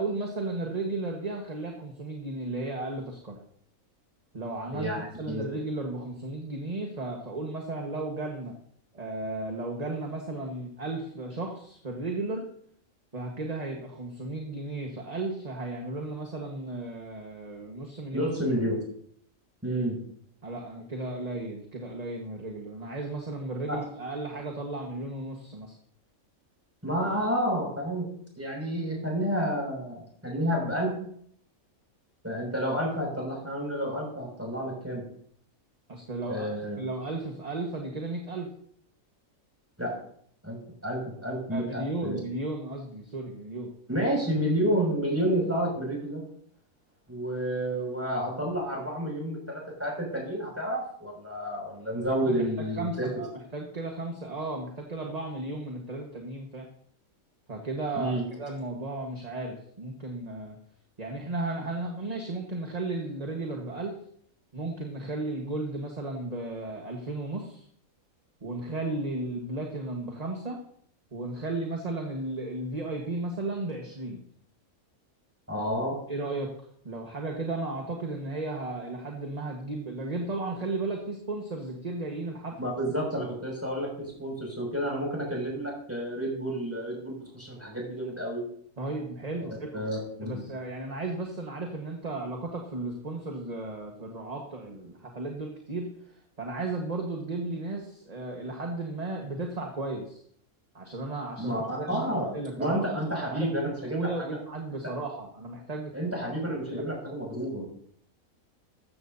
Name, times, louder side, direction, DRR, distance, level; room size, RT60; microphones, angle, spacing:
voice 1, 0.0-3.4 4.3-8.6 8.9-12.5 13.1-18.3 20.4-25.7 35.9-38.5 41.5-43.7 52.3-52.5 52.7-56.6 57.5-60.6 61.0-63.9 64.5-67.6 68.4-70.6 71.1-74.2 76.1-82.5 88.8-89.9 90.2-100.2 100.7-105.9 106.7-106.9, right 2 dB, 30° right, 1 dB, 1.5 m, -34 dB
voice 2, 4.7-5.5 18.1-18.8 19.6-20.0 23.7-23.8 26.8-28.0 28.4-31.0 32.2-35.0 36.3-36.8 39.8-39.9 40.4-40.6 40.8-42.2 43.9-46.2 47.1-53.1 57.9-58.2 75.5-75.9 82.6-88.5 89.7-90.3 101.4-102.3 102.6-104.3 105.9-107.7, equal, 10° right, -2 dB, 6.0 m, -30 dB
14.5 x 14.0 x 2.7 m, 0.63 s
omnidirectional pair, 1.5 m